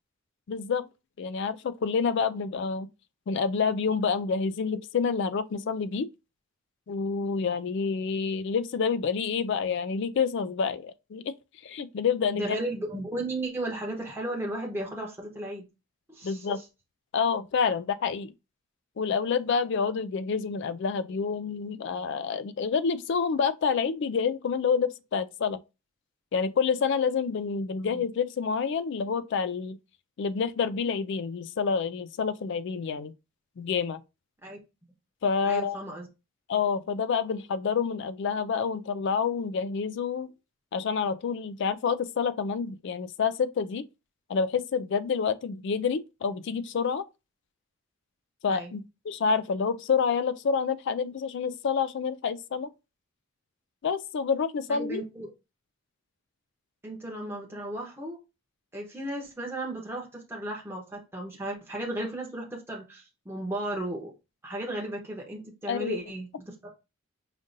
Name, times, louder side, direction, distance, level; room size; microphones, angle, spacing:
voice 1, 0.5-0.8 1.2-2.9 3.3-6.1 6.9-11.3 11.6-12.6 16.2-16.6 17.1-18.3 19.0-25.6 26.3-29.8 30.2-33.1 33.6-34.0 35.2-35.8 36.5-40.3 40.7-43.8 44.3-47.0 48.4-52.7 53.8-55.0 65.7-66.0, left 5 dB, 55° left, 0.3 m, -28 dB
voice 2, 12.3-15.6 16.1-16.5 27.8-28.0 34.4-34.6 35.4-36.1 48.5-48.7 54.7-55.3 56.8-58.2 58.7-64.1 64.4-66.7, right 1 dB, 10° right, 0.8 m, -35 dB
5.0 x 2.6 x 2.6 m
head